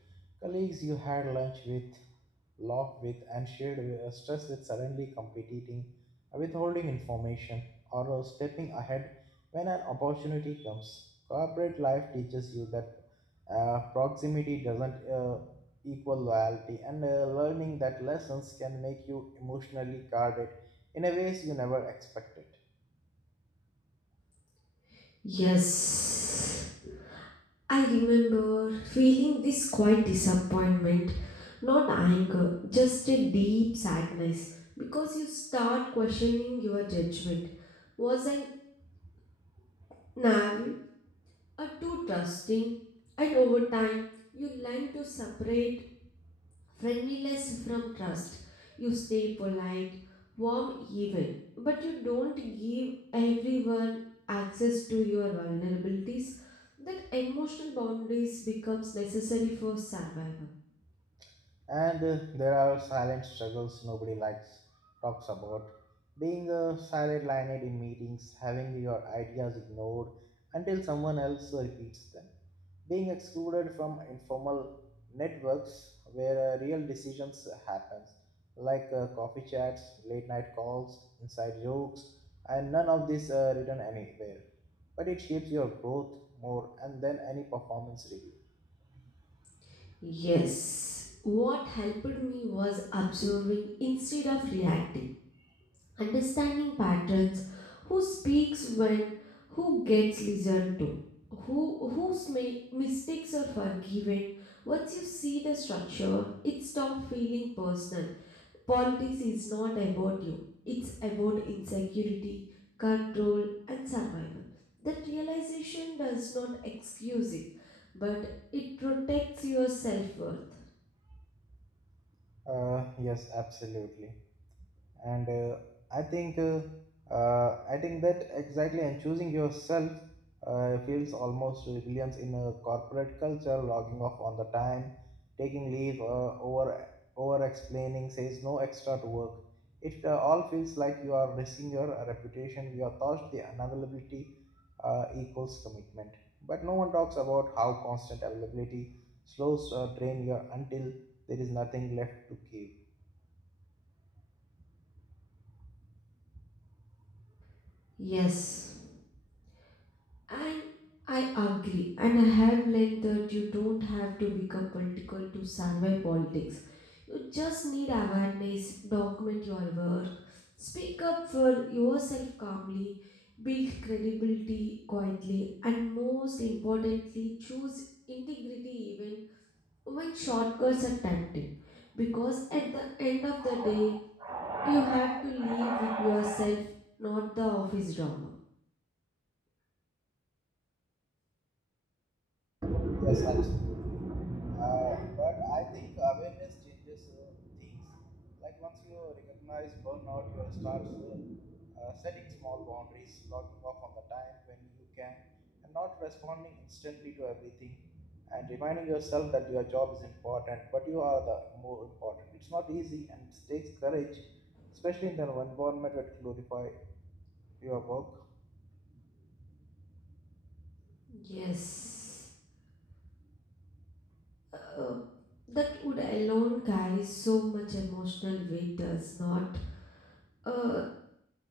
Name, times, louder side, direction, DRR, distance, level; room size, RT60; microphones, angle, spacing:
voice 1, 0.4-1.9 2.6-5.8 6.3-9.1 9.5-11.0 11.3-12.9 13.5-15.5 15.8-20.5 20.9-21.9 22.4-22.5 61.2-61.3 61.7-64.6 65.0-65.6 66.2-70.1 70.5-72.3 72.9-74.7 75.1-78.0 78.6-82.0 82.4-84.4 85.0-86.1 86.4-88.3 101.3-101.5 122.5-124.1 125.0-125.6 125.9-126.7 127.1-130.0 130.4-134.9 135.4-136.9 137.2-139.3 139.8-144.3 144.8-146.1 146.4-148.9 149.3-150.9 151.3-152.7 183.4-186.5 192.6-198.0 198.4-204.6 205.0-205.2 205.6-207.7 208.3-212.2 212.5-214.2 214.8-216.8 217.6-218.0, right 2 dB, 20° right, 7 dB, 0.5 m, -34 dB
voice 2, 24.9-27.3 27.7-38.5 40.2-40.7 41.6-42.7 43.2-44.0 44.3-45.7 46.8-49.8 50.4-51.3 51.6-54.0 54.3-60.5 89.7-95.1 96.0-100.9 101.3-106.2 106.6-110.4 110.7-112.4 112.8-114.4 114.8-116.5 116.8-120.6 158.0-158.9 160.3-160.7 161.1-177.8 178.1-179.2 179.9-183.9 184.6-186.6 187.0-188.3 221.1-222.3 224.5-225.0 225.5-230.1 230.5-230.8, left 1 dB, 20° left, -4 dB, 1.6 m, -31 dB
13.0 x 8.8 x 3.1 m, 0.67 s
head